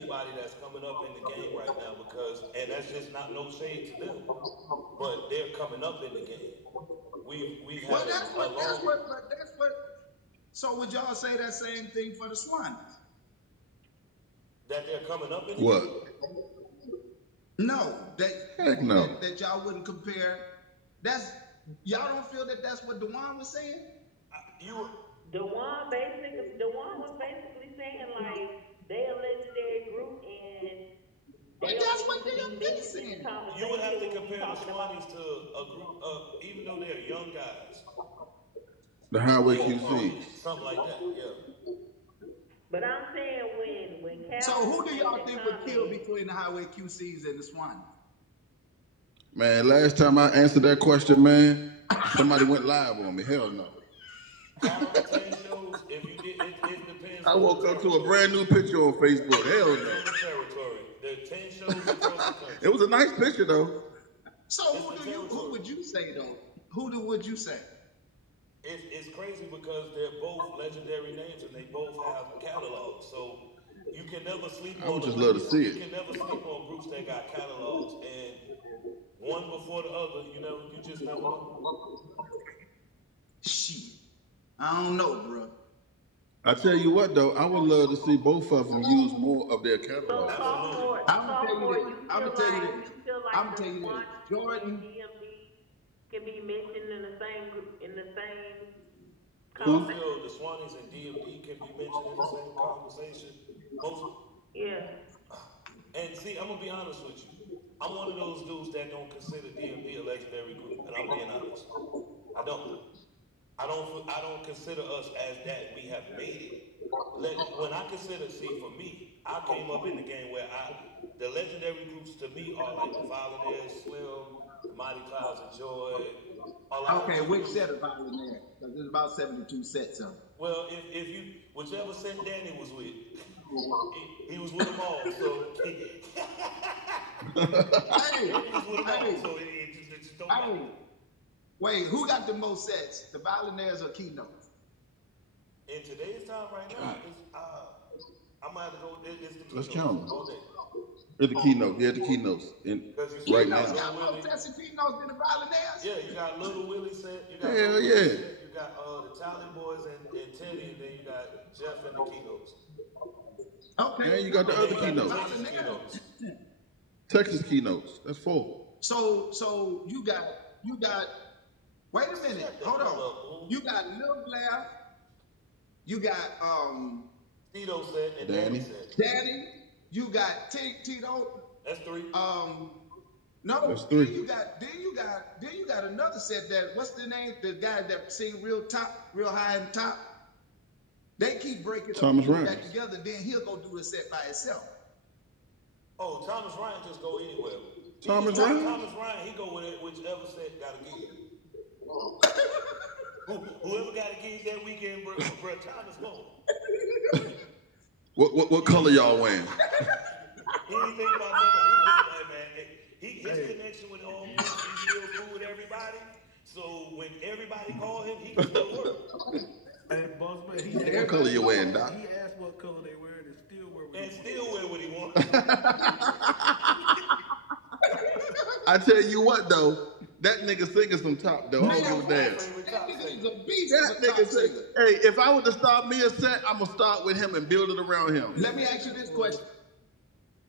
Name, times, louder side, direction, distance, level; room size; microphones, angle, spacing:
voice 1, 0.0-4.2 5.0-6.5 7.2-8.9 14.6-15.9 24.3-24.9 33.5-37.8 39.5-41.4 54.6-58.2 59.3-62.6 64.7-65.6 68.6-73.4 73.9-78.4 79.2-81.4 90.3-90.9 99.6-103.3 103.8-104.0 105.3-105.5 105.9-107.3 107.8-111.4 112.3-112.6 113.6-116.5 117.1-119.0 119.2-120.7 121.2-124.3 124.7-126.2 126.7-127.6 130.4-131.3 131.5-133.4 133.9-137.5 138.3-140.5 145.7-147.8 148.4-149.8 150.1-150.4 153.0-154.3 155.8-162.4 164.5-166.0 172.4-173.5 177.5-178.9 181.6-182.1 196.0-197.6 198.0-201.1 203.3-206.3 208.6-209.6 210.7-218.9 223.9-225.2 231.6-233.3, right 2 dB, 15° right, 5.4 m, -38 dB
voice 2, 0.9-2.1 2.6-3.4 3.7-5.0 6.1-7.5 7.9-9.7 10.5-12.8 16.2-17.0 17.6-20.4 21.0-21.3 21.7-23.8 26.3-26.5 26.9-27.1 28.2-28.4 29.2-29.3 29.6-29.7 30.5-30.7 31.6-33.3 35.8-35.9 36.6-36.8 37.7-38.3 39.3-40.1 40.7-41.3 41.6-41.7 42.2-42.3 43.7-43.8 44.4-47.8 49.5-49.6 51.0-51.2 51.9-52.5 52.8-52.9 53.2-53.3 53.9-54.5 58.5-58.6 59.0-60.3 63.6-63.8 64.5-66.4 66.7-67.6 70.4-70.5 71.4-72.7 73.7-74.0 74.3-74.4 74.9-75.6 76.1-76.4 77.0-77.2 77.6-77.9 78.5-79.0 79.3-79.4 80.4-82.4 83.4-83.9 84.6-85.5 86.6-86.8 87.5-88.1 88.6-89.1 90.0-90.1 91.1-92.8 93.3-94.0 94.3-94.8 99.0-99.1 99.7-99.8 101.1-101.4 101.8-102.8 103.5-103.8 105.7-105.8 107.4-107.6 108.2-108.3 109.3-109.9 110.5-112.8 116.1-117.5 118.4-118.6 119.4-120.1 122.4-122.5 122.7-123.1 123.4-123.7 124.3-124.7 125.2-125.3 125.9-126.5 126.9-130.2 133.4-133.9 134.2-134.3 134.6-134.7 135.2-135.3 135.6-135.7 138.0-138.4 138.8-139.2 140.3-140.7 141.6-144.3 148.0-148.1 149.8-150.8 151.3-151.5 152.0-152.2 153.3-155.8 156.4-156.6 159.3-159.4 160.0-160.2 160.5-161.1 161.6-162.4 162.7-163.4 163.8-165.8 166.2-166.3 168.8-170.3 170.6-171.1 171.9-173.1 173.5-174.7 175.9-177.1 179.0-179.5 179.9-181.3 182.1-183.0 183.4-190.0 191.2-194.6 198.3-198.6 200.9-201.1 201.5-203.3 203.6-203.7 206.5-207.3 209.6-210.1 214.4-215.2 217.7-217.8 218.7-218.8 219.1-219.5 220.7-221.7 223.7-223.8 224.3-224.7 225.7-226.2 227.8-228.7 231.6-232.3 232.7-234.6 238.4-239.4, left 3 dB, 65° left, 2.0 m, -32 dB
voice 3, 18.6-19.1 39.1-40.1 49.4-51.5 52.2-53.7 54.6-55.0 57.2-60.0 61.7-62.3 62.6-63.7 74.8-75.8 86.4-90.5 99.7-99.8 137.4-138.0 146.8-147.0 149.5-150.1 151.2-152.4 152.6-152.8 153.3-153.7 157.4-158.2 164.0-165.1 167.1-168.4 178.3-178.6 183.9-184.1 192.0-192.6 198.1-198.7 205.2-205.3 208.2-209.4 210.5-212.1 218.4-218.9 219.3-219.4 220.9-221.9 225.1-227.0 228.7-229.8 230.2-232.4 233.7-234.5 234.7-238.3, right 4 dB, 55° right, 1.0 m, -23 dB
voice 4, 25.2-28.5 28.8-30.8 31.4-34.9 42.7-45.1 45.3-46.0 90.1-91.0 91.3-94.1 94.5-95.5 96.1-98.7 99.5-100.2 104.5-104.9, right 2 dB, 35° right, 5.0 m, -35 dB
voice 5, 213.2-213.6 214.1-214.4 217.7-217.8 219.9-224.5 226.7-226.9 238.2-239.4, left 1 dB, 90° left, 2.5 m, -37 dB
22.0 x 22.0 x 7.7 m
head